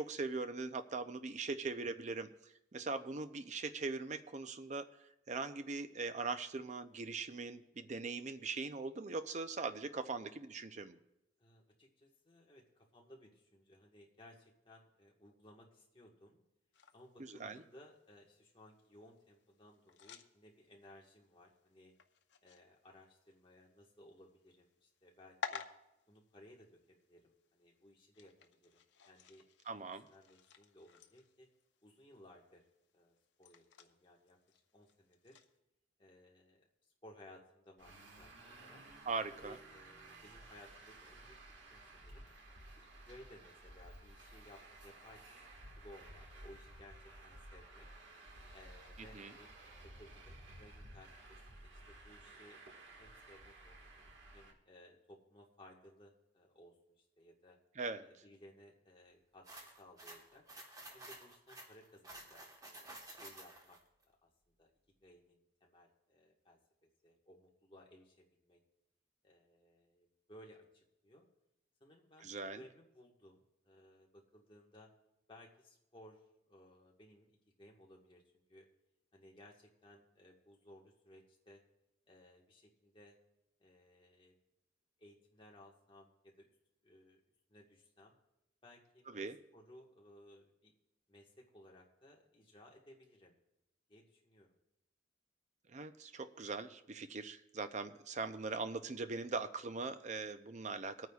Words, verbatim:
çok seviyorum dedin. Hatta bunu bir işe çevirebilirim. Mesela bunu bir işe çevirmek konusunda herhangi bir, eee, araştırma, girişimin, bir deneyimin, bir şeyin oldu mu yoksa sadece kafandaki bir düşünce mi bu? Eee, açıkçası evet, kafamda bir düşünce. Hani, gerçekten, eee, uygulamak istiyordum ama Güzel. bakıldığında da, eee, işte, şu anki yoğun tempodan dolayı ne bir enerjim var, hani, eee, araştırmaya nasıl olabilirim, işte, belki bunu paraya da dökebilirim. Hani, bu işi de yapabilirim. Kendi Tamam. profesyonel mesleğim de olabilir ki uzun yıllardır, eee, spor yapıyorum. Yani yaklaşık on senedir, eee, spor hayatımda var düzenli olarak. Harika. Bu, eee, benim hayatımdaki en büyük tutkum sanırım. Böyle de mesela bir işi yap yaparken tutkulu olmak, o işi gerçekten sevmek, eee, Hı ve, hı. hani, bakıldığında trendin takipçisinde, işte, bu işi hem sevmek olsun hem, eee, topluma faydalı, eee, olsun, işte, ya da, eee, Evet. birilerine, eee, katkı sağlayacak hem de bu işten para kazanacak, eee, bir şey yapmak, eee, aslında ikigai'nin temel, eee, felsefesi. O mutluluğa erişebilmek, eee, böyle açıklıyor. Sanırım ben Güzel. ikigai'mi buldum. Eee, bakıldığında belki spor, ııı, benim ikigai'm olabilir. Çünkü, hani, gerçekten, eee, bu zorlu süreçte, eee, bir şekilde, eee, eğitimler alsam ya da üst eee, üstüne düşsem belki bu Tabii. sporu, ııı, bir meslek olarak da icra edebilirim diye düşünüyorum. Evet, çok güzel bir fikir. Zaten sen bunları anlatınca benim de aklıma, eee, bununla alakalı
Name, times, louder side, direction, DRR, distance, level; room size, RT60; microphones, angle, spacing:
voice 1, 0.0-4.9 5.3-11.0 17.2-17.6 29.7-30.0 39.1-39.6 49.1-49.3 57.8-58.1 72.2-72.6 89.1-89.4 95.7-101.1, right 3 dB, 40° right, 10 dB, 0.5 m, -41 dB
voice 2, 11.4-16.4 16.9-21.9 22.4-25.6 26.1-29.5 29.9-31.5 31.8-32.6 32.9-35.4 36.0-38.8 39.4-41.3 41.7-42.3 42.8-45.4 45.8-46.9 47.2-47.9 48.5-49.5 49.8-52.6 53.0-57.6 58.0-60.4 60.9-63.8 64.1-64.3 64.6-64.7 65.0-68.6 69.2-71.3 71.8-74.9 75.3-78.2 78.5-78.7 79.1-81.6 82.1-83.2 83.6-84.4 85.0-86.5 86.8-87.2 87.5-88.2 88.6-89.2 89.5-90.7 91.1-93.4 93.9-94.5, left 1 dB, 25° left, -1 dB, 1.5 m, -61 dB
sound 1, 16.7-35.6, left 5 dB, 70° left, 0.7 m, -54 dB
Traffic noise roadway noise, 37.8-54.5, right 2 dB, 75° right, 1.7 m, -55 dB
sound 2, 59.5-63.8, right 2 dB, 20° right, 1.2 m, -52 dB
25.0 x 9.2 x 2.4 m, 0.87 s
head